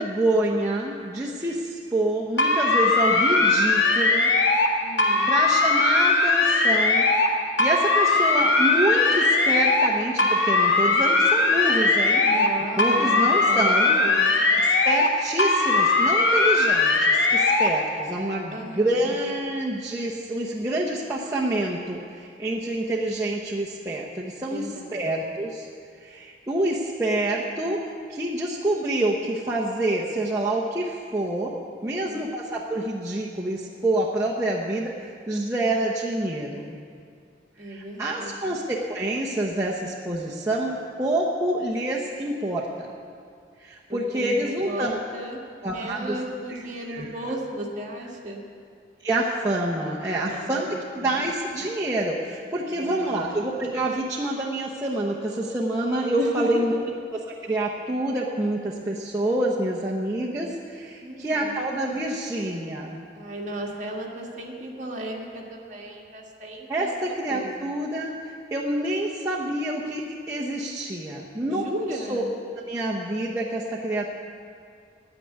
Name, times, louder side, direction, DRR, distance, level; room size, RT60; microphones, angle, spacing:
voice 1, 0.0-4.3 5.3-7.1 7.4-12.2 12.8-13.9 14.8-24.7 24.9-25.7 26.0-27.8 28.1-31.5 31.8-36.8 37.6-42.9 43.6-45.0 45.6-46.2 46.9-47.1 49.0-63.0 66.7-71.6 72.1-72.2 72.5-74.1, right 1 dB, 15° right, -5 dB, 0.9 m, -27 dB
sound 1, 2.4-4.7 5.0-7.3 7.6-9.9 10.2-12.5 12.8-15.1 15.4-17.7, left 3 dB, 75° left, 1.3 m, -20 dB
voice 2, 4.8-5.3 12.2-14.5 18.5-19.1 24.5-25.3 31.8-32.3 37.6-38.6 43.9-45.4 45.7-48.4 50.2-51.1 52.7-53.5 56.2-56.8 61.0-61.5 63.1-67.5 71.5-72.3, right 1 dB, 40° right, -1 dB, 1.7 m, -35 dB
9.9 x 9.3 x 9.9 m, 2.3 s
head